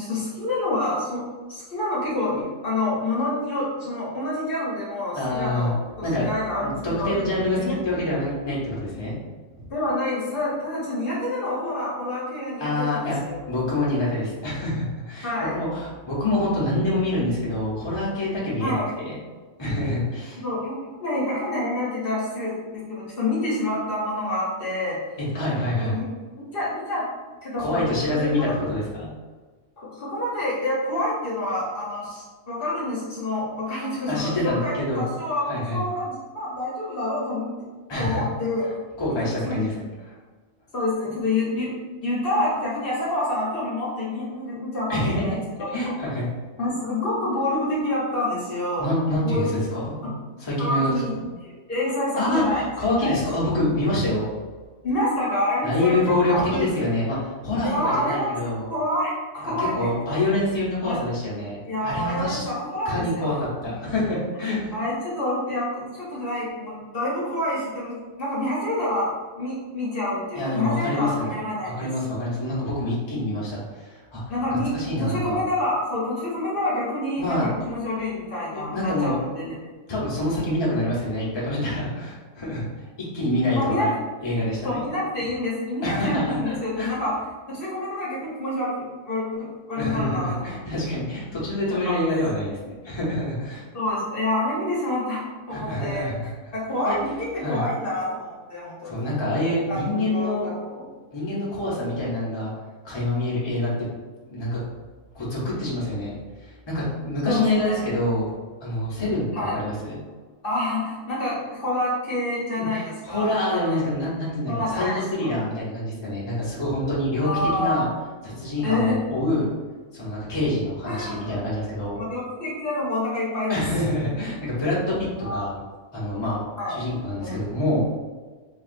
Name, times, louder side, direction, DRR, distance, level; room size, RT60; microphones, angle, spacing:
voice 1, 0.0-7.1 7.6-7.7 9.7-13.4 15.2-15.6 18.6-18.8 20.4-20.7 21.0-25.0 25.8-26.0 26.5-27.1 27.4-27.9 28.1-28.5 29.8-37.5 38.0-38.7 39.2-39.7 40.7-41.7 42.0-45.3 46.6-48.9 49.2-49.5 50.0-50.1 50.6-51.1 51.4-53.2 54.8-56.7 57.6-58.3 58.7-60.3 60.8-61.0 61.6-63.7 64.7-69.1 69.3-71.9 74.3-74.7 75.0-79.4 83.5-84.0 84.6-87.2 87.5-88.8 89.0-90.6 91.7-91.9 93.7-96.1 96.5-99.1 99.7-100.6 107.2-107.8 109.3-109.6 110.4-113.8 114.5-115.3 117.2-117.9 118.6-119.0 120.9-121.5 121.9-123.6 124.4-124.5 125.2-125.4 126.6-126.8 127.2-127.4, left 1 dB, 50° left, -7 dB, 1.0 m, -27 dB
voice 2, 5.2-5.7 6.0-6.3 6.6-9.2 9.5-9.7 12.6-13.2 13.5-19.2 19.6-20.4 25.2-26.0 27.6-29.1 34.1-35.1 35.5-35.8 37.9-38.2 39.0-39.9 44.9-45.4 45.7-46.3 48.8-50.0 50.4-51.3 52.2-54.3 55.6-58.7 59.6-62.4 62.8-64.7 70.3-71.4 71.6-74.2 74.5-75.4 77.2-77.5 78.5-79.2 79.9-82.7 83.1-83.9 84.2-84.9 85.8-87.0 89.8-93.6 95.5-96.3 96.8-97.0 97.4-97.6 98.9-100.5 101.1-102.5 102.8-103.7 104.3-104.6 105.1-106.1 106.4-108.3 108.6-110.0 112.6-117.9 118.2-119.5 119.9-122.0 123.5-124.8 125.2-125.5 125.9-126.4 126.7-127.8, left 1 dB, 25° left, -7 dB, 0.7 m, -26 dB
3.3 x 2.3 x 2.4 m, 1.4 s
omnidirectional pair, 1.3 m